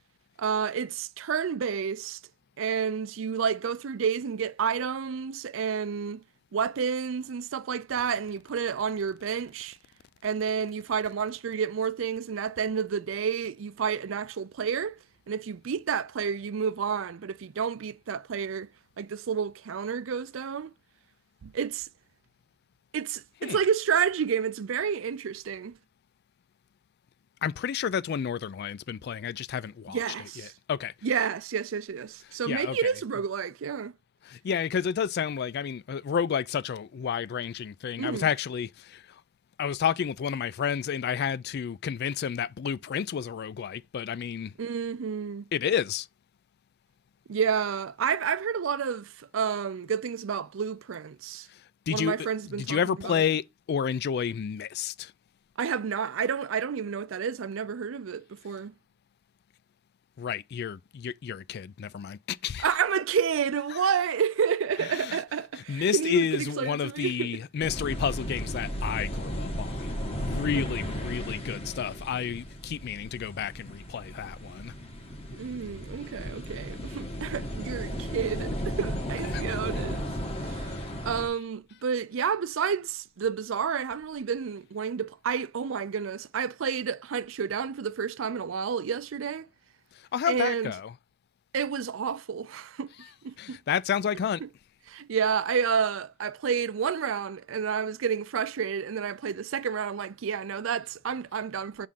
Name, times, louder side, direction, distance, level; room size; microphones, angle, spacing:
voice 1, 0.4-2.2 2.6-6.2 6.5-9.8 10.2-15.0 15.3-18.7 19.0-20.7 21.4-21.9 22.9-25.8 29.9-30.5 31.0-33.9 38.0-38.3 44.6-45.5 47.3-51.5 51.9-53.2 55.6-58.7 62.6-67.3 70.5-70.6 75.3-80.1 80.4-80.7 81.0-89.5 90.3-90.7 91.5-92.9 93.2-93.6 94.4-94.5 94.9-101.9, right 7 dB, 75° right, 0.4 m, -30 dB
voice 2, 27.4-30.0 30.4-30.9 32.5-32.8 34.3-39.2 39.6-44.5 45.5-46.1 51.5-52.1 52.5-55.1 60.2-62.7 64.8-65.2 65.6-69.9 70.2-74.7 79.3-79.4 80.7-80.8 90.1-90.9 93.4-94.4, left 7 dB, 55° left, 0.3 m, -30 dB
sound 1, 67.6-81.3, equal, 30° left, 1.4 m, -35 dB
6.2 x 3.6 x 5.7 m
head